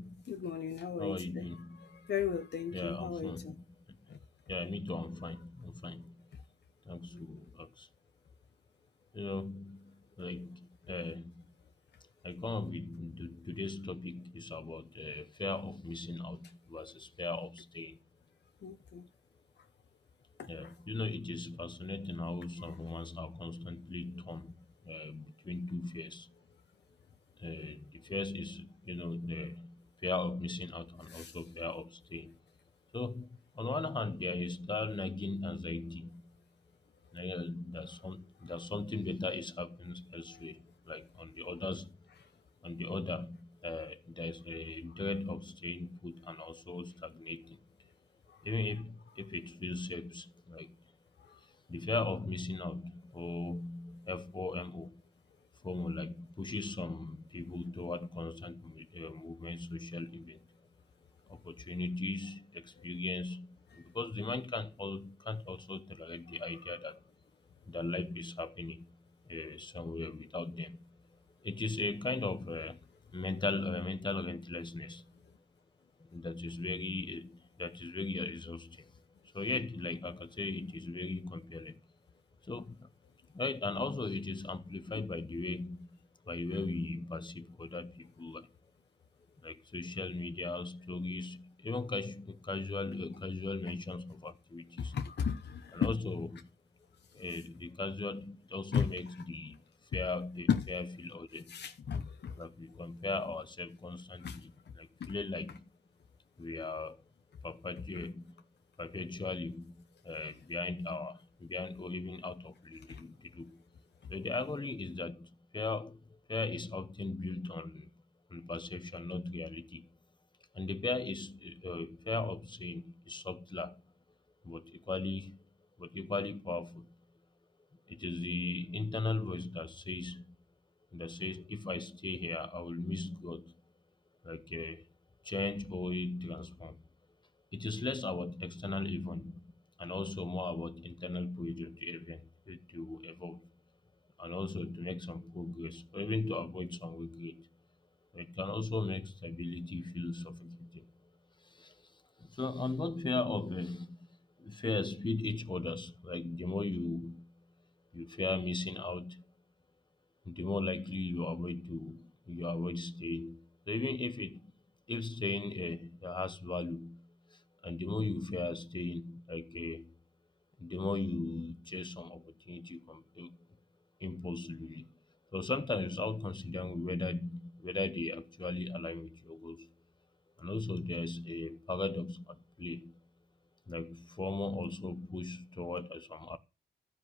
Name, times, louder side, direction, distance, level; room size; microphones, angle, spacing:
voice 1, 0.3-1.4 2.1-3.5 4.1-4.2 18.6-19.1 20.6-20.7 31.1-31.3 51.3-51.4 94.8-95.9 98.7-98.9 100.5-100.6 101.5-102.4 104.2-104.4 112.9-113.0, left 7 dB, 70° left, 1.0 m, -34 dB
voice 2, 1.0-2.1 2.7-3.8 4.5-6.3 6.8-7.9 9.1-11.4 12.2-18.0 20.4-26.3 27.4-32.4 32.9-36.3 37.1-41.9 42.6-47.6 48.4-50.8 51.7-55.0 55.6-60.5 61.3-67.0 67.7-68.9 69.2-70.9 71.4-72.9 73.1-75.0 76.0-78.9 79.3-81.8 82.4-82.9 83.3-85.9 86.3-88.5 89.4-95.0 95.7-96.5 97.1-99.6 99.9-101.6 102.4-105.6 106.4-107.0 107.4-108.3 108.8-113.6 114.1-117.9 118.3-119.9 120.5-123.8 124.4-125.4 125.8-126.9 127.9-130.3 130.9-133.5 134.2-134.9 135.2-136.8 137.5-139.5 139.8-143.5 144.2-147.5 148.1-150.9 151.4-151.9 152.2-154.0 154.4-157.3 157.9-159.3 160.2-164.5 164.9-169.9 170.6-173.4 174.0-174.9 175.3-179.7 180.4-183.0 183.7-186.4, left 3 dB, 25° left, 1.1 m, -38 dB
14.0 x 5.1 x 8.1 m
cardioid pair, 75°, 19 cm